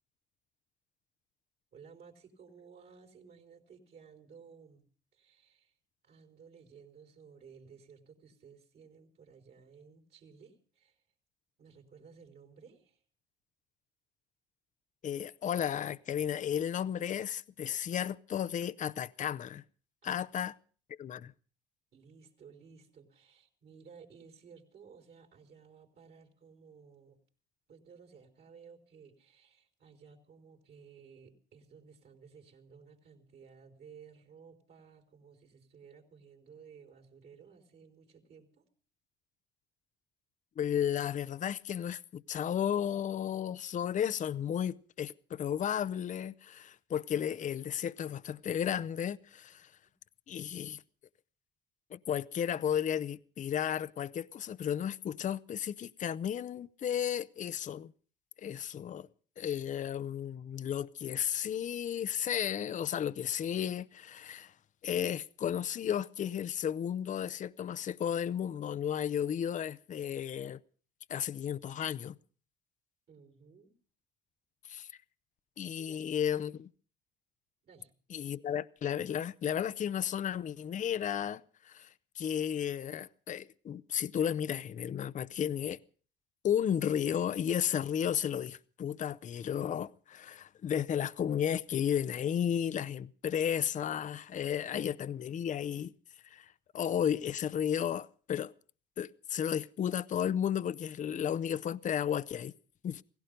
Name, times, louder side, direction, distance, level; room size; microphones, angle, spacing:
voice 1, 1.7-5.7 6.0-11.0 11.6-13.0 20.0-20.4 21.9-27.2 27.7-38.7 73.1-73.7 75.8-76.0 77.6-77.9 94.4-94.7, right 6 dB, 55° right, 4.1 m, -56 dB
voice 2, 15.0-19.6 20.0-20.5 21.0-21.3 40.6-49.7 50.3-50.8 51.9-57.9 58.4-59.1 59.4-64.5 64.8-70.6 71.1-72.2 74.7-74.9 75.6-76.7 78.1-81.9 82.1-85.8 86.4-95.9 96.2-98.5 99.0-102.5 102.8-103.0, left 9 dB, 40° left, 0.7 m, -33 dB
17.0 x 16.5 x 5.2 m
supercardioid pair, 80°, 20 cm